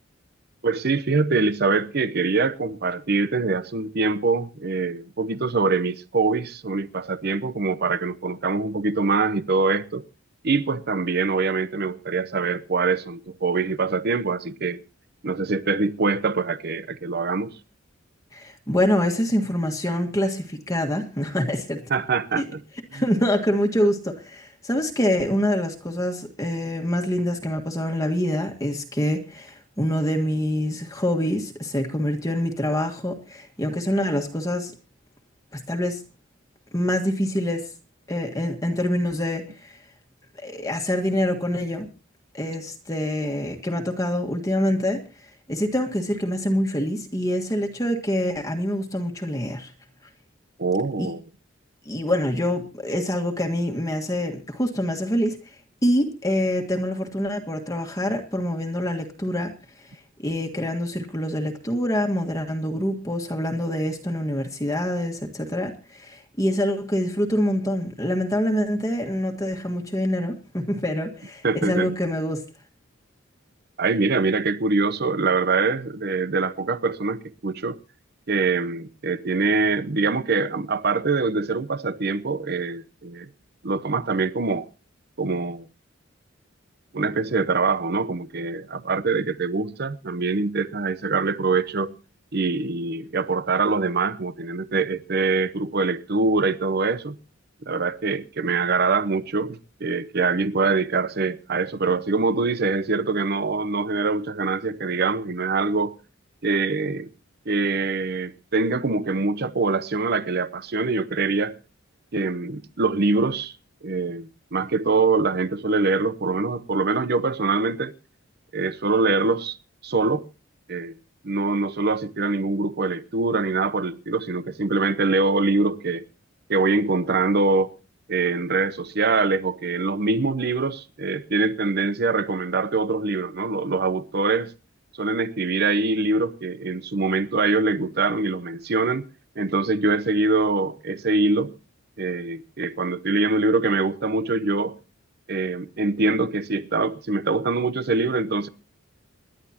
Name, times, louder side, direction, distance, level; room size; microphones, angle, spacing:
voice 1, 0.6-10.0 10.4-14.8 15.2-17.5 21.9-22.6 22.9-23.0 50.6-51.2 71.4-71.9 73.8-77.8 78.3-83.3 83.6-84.7 85.2-85.7 86.9-92.0 92.3-97.2 97.6-105.9 106.4-107.1 107.5-111.6 112.1-113.5 113.8-117.9 118.5-119.6 119.8-120.2 120.7-121.0 121.2-126.0 126.5-127.7 128.1-134.5 135.0-139.1 139.4-141.5 142.0-144.8 145.3-148.5, right 3 dB, 50° right, 0.8 m, -24 dB
voice 2, 18.3-21.8 22.4-22.5 22.9-34.7 35.5-36.0 36.7-37.7 38.1-39.8 40.4-41.9 42.3-45.0 45.5-49.7 51.0-51.1 51.8-55.4 55.8-59.5 59.8-59.9 60.2-72.4, equal, 15° left, 1.6 m, -25 dB
27.0 x 11.0 x 2.9 m
head